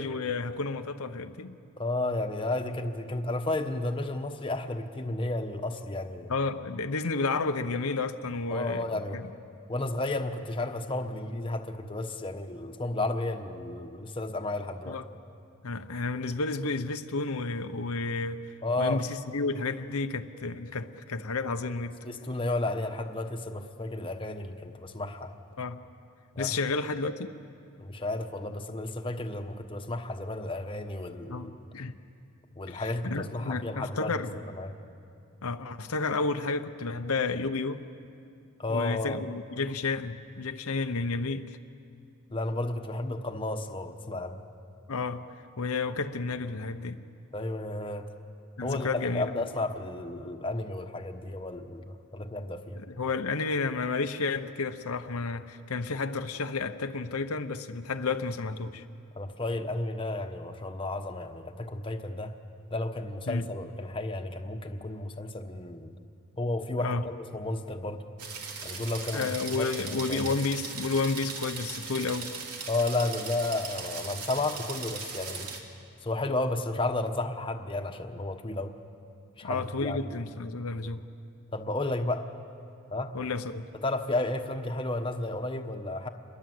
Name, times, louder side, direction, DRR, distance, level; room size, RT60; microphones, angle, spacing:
voice 1, 0.0-1.6 6.3-9.3 14.9-15.0 15.6-22.0 25.6-25.8 26.4-27.3 31.3-31.5 31.7-31.9 32.7-34.3 35.4-37.8 38.7-41.6 44.9-45.2 45.6-47.0 48.6-49.4 52.8-58.8 63.3-63.4 66.8-67.0 69.1-72.3 79.4-81.0 83.1-83.7, left 3 dB, 70° left, 7 dB, 0.9 m, -31 dB
voice 2, 1.8-6.3 8.5-9.2 9.7-15.0 18.6-19.0 22.0-25.3 26.3-26.6 27.8-31.5 32.6-34.1 34.4-34.7 38.6-39.2 42.3-44.4 47.3-48.1 48.6-52.8 59.2-62.3 62.7-66.0 66.4-68.0 68.6-70.3 72.7-75.5 76.0-78.7 79.4-80.2 81.5-82.2 82.9-83.1 83.8-86.1, left 2 dB, 25° left, 5 dB, 1.2 m, -32 dB
sound 1, 68.2-75.6, right 5 dB, 85° right, 3.0 m, -39 dB
28.0 x 22.0 x 7.9 m, 2.5 s
head